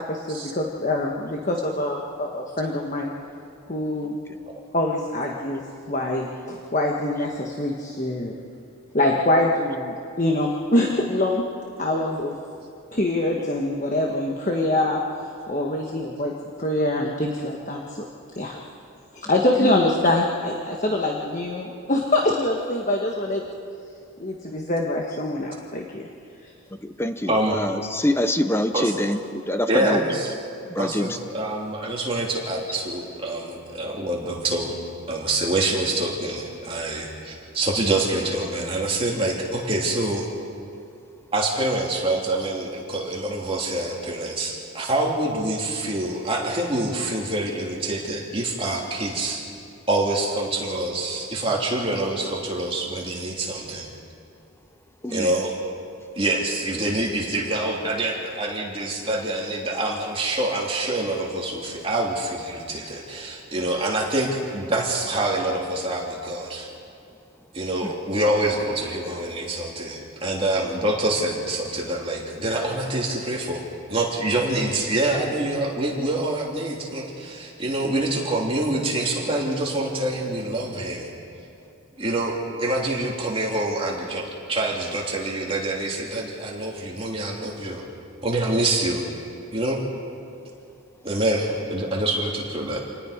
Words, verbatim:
Crystal because um, because of a, a friend of mine who always argues why why is it necessary to like why do you know long hours of periods and whatever in prayer or raising the voice in prayer and things like that. So yeah, I totally understand. I, I sort of like knew your thing, but I just wanted it to be said by someone else. Thank you. Okay, thank you. Um, uh, see, I see Brown Che then. After yeah, that, Brown James. Um, I just wanted to add to um, uh, what Doctor Um, said when she was talking. I something just came to my mind, and I said, like, okay, so as parents, right? I mean, a lot of us here are parents. How would we feel? I think we would feel very irritated if our kids always come to us, if our children always come to us when they need something. You know. Yes, if they need, if they now, Daddy, I need this, Daddy, I need that. I'm, I'm sure, I'm sure a lot of us will feel, I will feel irritated, you know, and I think that's how a lot of us are with God. You know, we always go to Him when we need something. And um, the doctor said something that, like, there are other things to pray for, not your needs. Yeah, I know you have, we, we all have needs, but, you know, we need to commune with Him. Sometimes we just want to tell Him we love Him. You know, imagine you coming home and the child is not telling you that they say, Daddy, I love you, Mommy, I love you, Mommy, I miss you. You know? Amen. I just wanted to do that.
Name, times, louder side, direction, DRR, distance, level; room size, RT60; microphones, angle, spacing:
voice 1, 0.1-3.1 3.7-4.1 4.7-8.4 8.9-11.4 11.8-12.3 12.9-15.0 15.5-16.3 16.6-18.1 18.4-18.6 19.1-23.4 24.2-26.1, left 1 dB, 35° left, 0 dB, 1.3 m, -24 dB
voice 2, 26.7-30.0 30.7-31.2 55.0-55.3 67.8-67.9, left 1 dB, 10° left, 8 dB, 0.6 m, -25 dB
voice 3, 27.3-27.6 28.7-28.9 29.7-30.3 30.8-34.8 35.1-40.3 41.3-49.4 49.9-53.9 55.1-55.6 56.2-66.7 67.5-73.6 73.9-81.1 82.0-87.8 88.2-89.1 89.5-89.8 91.0-92.8, right 1 dB, 25° right, -2 dB, 2.9 m, -26 dB
27.5 x 19.0 x 5.0 m, 2.5 s
head